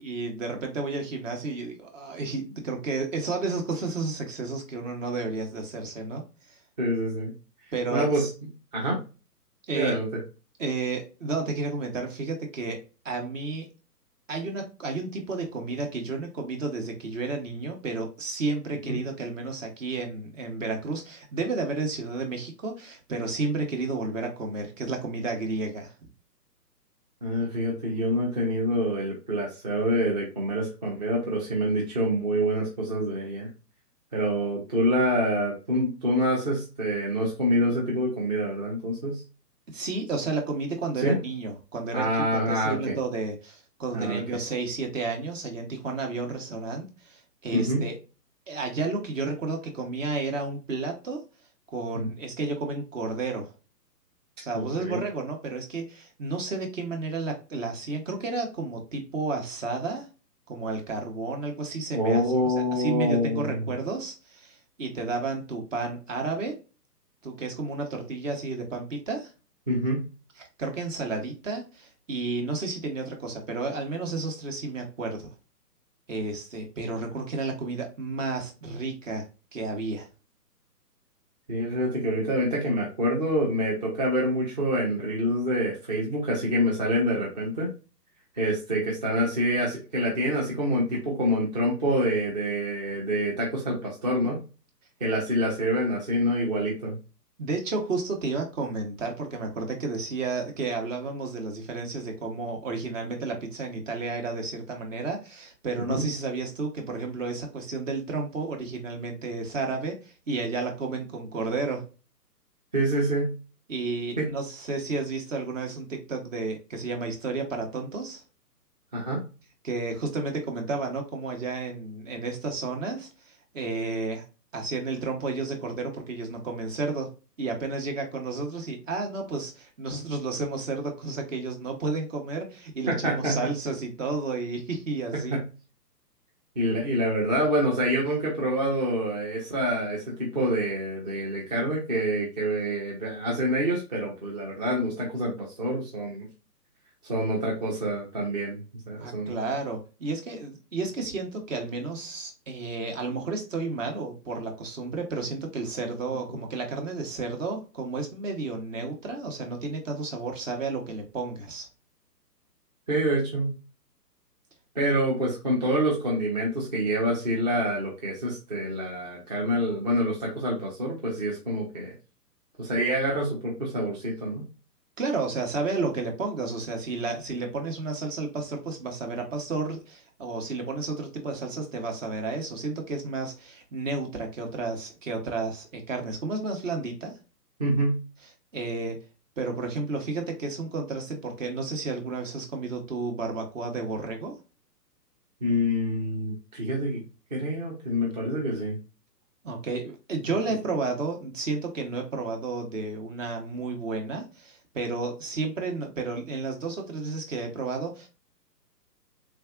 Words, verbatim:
Y de repente voy al gimnasio y yo digo, ay, creo que son esas cosas, esos excesos que uno no debería de hacerse, ¿no? Sí, sí, sí. Pero, No, pues, ajá. Sí, eh, adelante. eh, no, te quería comentar, fíjate que a mí hay una, hay un tipo de comida que yo no he comido desde que yo era niño, pero siempre he Ujú. querido que al menos aquí en, en Veracruz, debe de haber en Ciudad de México, pero siempre he querido volver a comer, que es la comida griega. Ah, fíjate, yo no he tenido el placer de, de comer esa comida, pero sí me han dicho muy buenas cosas de ella. Pero tú la, tú, tú no has, este, no has comido ese tipo de comida, ¿verdad? Entonces, Sí, o sea, la comí de cuando era ¿sí? niño, cuando era chico, te estoy Ah, ah, ok. hablando de cuando Ah, tenía ok. yo seis, siete años, allá en Tijuana había un restaurante, Ujú, este, allá lo que yo recuerdo que comía era un plato con, es que ellos comen cordero, o sea, vos es ok. borrego, ¿no? Pero es que no sé de qué manera la, la hacían, creo que era como tipo asada, como al carbón, algo así se me hace, o sea, así medio tengo Oh, recuerdos, y te daban tu pan árabe, tú que es como una tortilla así de pan pita, ujú. creo que ensaladita y no sé si tenía otra cosa, pero al menos esos tres sí me acuerdo. Este, pero recuerdo que era la comida más rica que había. Sí, fíjate que ahorita, ahorita que me acuerdo, me toca ver mucho en Reels de Facebook, así que me salen de repente, este, que están así, así, que la tienen así como en tipo, como en trompo de, de, de tacos al pastor, ¿no? Que la, si la sirven así, ¿no? Igualito. De hecho, justo te iba a comentar porque me acordé que decía que hablábamos de las diferencias de cómo originalmente la pizza en Italia era de cierta manera, pero no sé si Ujú. sabías tú que, por ejemplo, esa cuestión del trompo originalmente es árabe y allá la comen con cordero. Sí, sí, sí. Y no sé si has visto alguna vez un TikTok de que se llama Historia para Tontos, Ajá. que justamente comentaba, ¿no? Cómo allá en, en estas zonas eh, hacían el trompo ellos de cordero porque ellos no comen cerdo. Y apenas llega con nosotros y, ah, no, pues nosotros lo hacemos cerdo, cosa que ellos no pueden comer, y le echamos salsas y todo, y, y así. Y la, y la verdad, bueno, o sea, yo nunca he probado esa, ese tipo de, de, de carne que, que hacen ellos, pero pues la verdad, los tacos al pastor son, son otra cosa también. O sea, Ah, son. claro. Y es que, y es que siento que al menos, eh, a lo mejor estoy mal o por la costumbre, pero siento que el cerdo, como que la carne de cerdo, como es medio neutra, o sea, no tiene tanto sabor, sabe a lo que le pongas. Sí, de hecho. Pero pues con todos los condimentos que lleva así la, lo que es este, la carne, al- bueno, los tacos al pastor, pues sí es como que, pues ahí agarra su propio saborcito, ¿no? Claro, o sea, sabe a lo que le pongas, o sea, si, la, si le pones una salsa al pastor, pues vas a ver a pastor, o si le pones otro tipo de salsas, te vas a ver a eso. Siento que es más neutra que otras, que otras eh, carnes. Como es más blandita. Ujú. Eh, pero, por ejemplo, fíjate que es un contraste porque no sé si alguna vez has comido tu barbacoa de borrego. Mm, fíjate que creo que me parece que sí. Ok, yo la he probado, siento que no he probado de una muy buena, pero siempre, no- pero en las dos o tres veces que la he probado,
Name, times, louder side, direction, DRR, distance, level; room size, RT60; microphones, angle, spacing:
voice 1, 0.0-6.5 7.7-8.3 9.7-9.9 10.6-13.7 14.3-25.9 39.7-48.0 48.5-51.2 51.7-53.5 54.4-60.1 60.5-66.6 67.2-69.3 70.4-75.3 76.1-79.3 79.5-80.1 97.4-111.8 113.7-118.2 119.6-124.2 124.5-127.1 127.4-135.4 149.0-161.7 175.0-187.1 188.5-189.0 189.4-194.4 199.4-208.1, right 3 dB, 50° right, 3 dB, 1.0 m, -32 dB
voice 2, 6.8-7.3 7.9-8.3 8.7-9.0 9.7-10.1 18.8-19.0 27.2-33.5 34.1-39.2 41.0-41.2 41.9-42.9 43.9-44.2 47.5-47.8 54.5-55.0 61.9-63.7 69.7-70.0 81.5-87.7 88.3-94.4 95.0-97.0 106.0-106.1 112.7-113.3 114.2-114.3 118.9-119.2 132.9-133.4 135.3-135.4 136.6-146.3 147.0-148.6 148.9-149.5 162.9-163.5 164.7-171.9 172.6-174.4 187.6-188.0 195.4-197.0 197.3-198.8, equal, 25° right, -3 dB, 0.5 m, -26 dB
3.4 x 2.5 x 2.4 m, 0.32 s
figure-of-eight pair, 140°, 49 cm